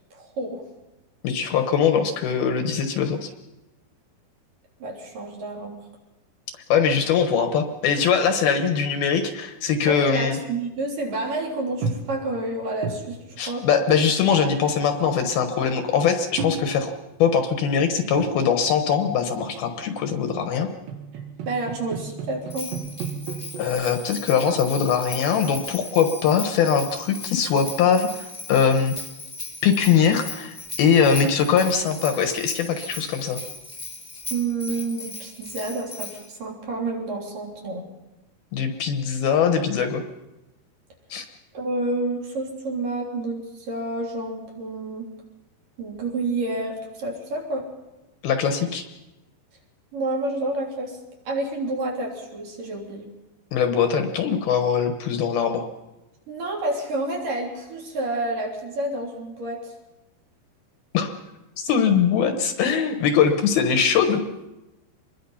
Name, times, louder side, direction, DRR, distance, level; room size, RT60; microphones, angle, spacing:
voice 1, 0.1-0.6 4.8-5.8 9.9-13.2 13.5-13.7 21.4-22.7 34.3-37.9 41.5-45.1 45.8-47.7 49.9-51.0 51.3-53.1 56.3-59.7, right 2 dB, 50° right, -1 dB, 5.0 m, -29 dB
voice 2, 1.2-3.3 6.7-10.4 13.4-16.9 17.2-20.7 23.6-28.9 29.6-33.4 38.5-40.0 41.1-41.3 48.2-48.8 53.5-55.7 60.9-61.1 61.6-64.2, left 7 dB, 70° left, 7 dB, 2.8 m, -21 dB
sound 1, 11.7-12.3 12.6-13.5 13.9-14.6 15.2-15.3 15.5-16.1 16.4-17.1 18.1-19.0 19.4-19.9 20.6-23.8, right 5 dB, 75° right, 4.2 m, -34 dB
Bell, 22.5-36.3, left 3 dB, 15° left, 1.3 m, -37 dB
25.5 x 21.5 x 5.7 m, 1.0 s
omnidirectional pair, 5.0 m